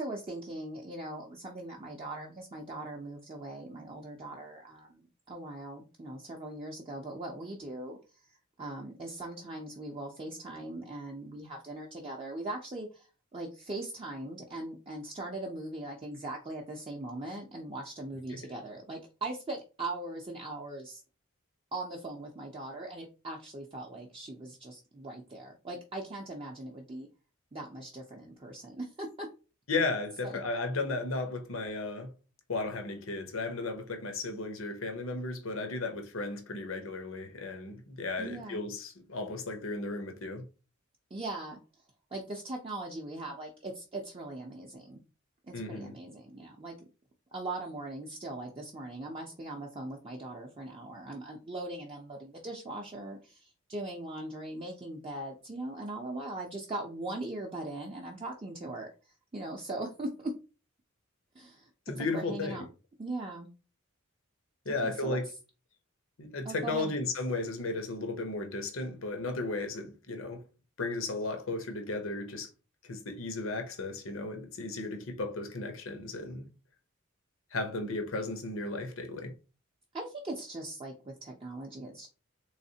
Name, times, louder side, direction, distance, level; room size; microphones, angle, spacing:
voice 1, 0.0-8.0 8.3-21.0 21.7-27.1 27.5-29.3 30.2-30.3 38.2-38.6 41.1-41.6 42.1-45.0 45.5-46.9 47.3-60.3 61.3-61.7 62.0-62.7 63.0-63.5 64.8-65.2 66.4-66.9 79.9-82.1, right 2 dB, 25° right, 0.5 m, -40 dB
voice 2, 29.7-32.1 32.5-40.4 45.5-45.9 61.9-62.6 64.6-65.3 66.2-70.4 70.8-72.5 72.8-76.5 77.5-79.3, left 3 dB, 70° left, 0.8 m, -35 dB
3.5 x 3.2 x 2.7 m
head